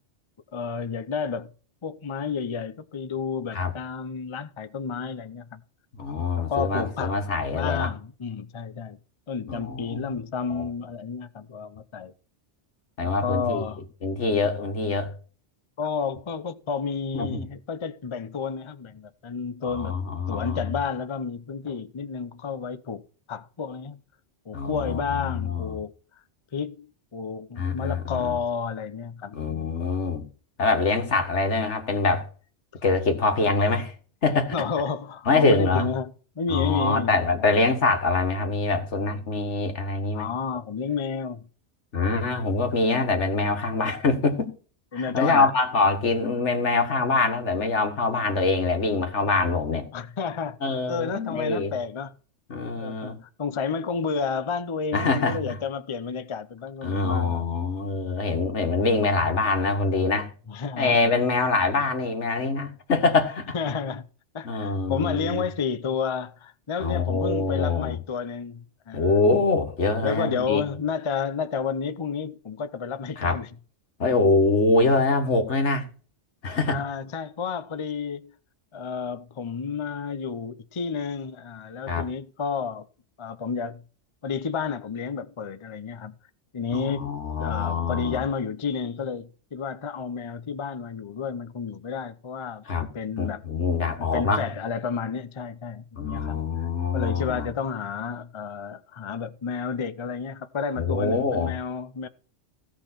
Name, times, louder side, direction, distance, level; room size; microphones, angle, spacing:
voice 1, 0.5-1.5 1.8-5.6 6.4-7.2 7.5-9.0 9.3-12.1 13.0-13.8 15.8-20.0 20.3-23.0 23.3-24.0 24.5-25.9 26.5-29.9 34.5-37.5 40.1-41.5 44.9-45.5 49.2-49.3 49.9-50.6 50.9-52.1 52.7-57.4 60.5-61.1 63.5-64.1 64.3-69.2 70.0-73.5 76.7-78.3 78.7-82.9 83.2-83.8 84.2-86.1 86.5-93.4 94.0-96.4 96.9-102.1, left 6 dB, 30° left, 0.6 m, -31 dB
voice 2, 5.9-7.9 9.5-10.1 10.5-10.7 13.0-13.6 14.0-15.1 17.1-17.4 19.6-20.6 24.5-25.8 27.6-28.3 29.3-30.2 30.6-32.3 32.8-33.9 34.2-34.5 35.3-35.9 36.5-40.3 41.9-44.5 44.9-49.9 50.6-51.7 52.5-53.2 54.9-55.5 56.8-60.3 60.8-63.6 64.4-65.4 66.8-68.0 68.9-70.6 73.2-73.4 74.0-75.9 76.4-76.8 81.9-82.1 86.7-88.2 92.7-92.9 93.2-94.5 96.0-97.5 100.8-101.5, left 3 dB, 80° left, 2.0 m, -24 dB
16.0 x 5.7 x 4.3 m
omnidirectional pair, 1.2 m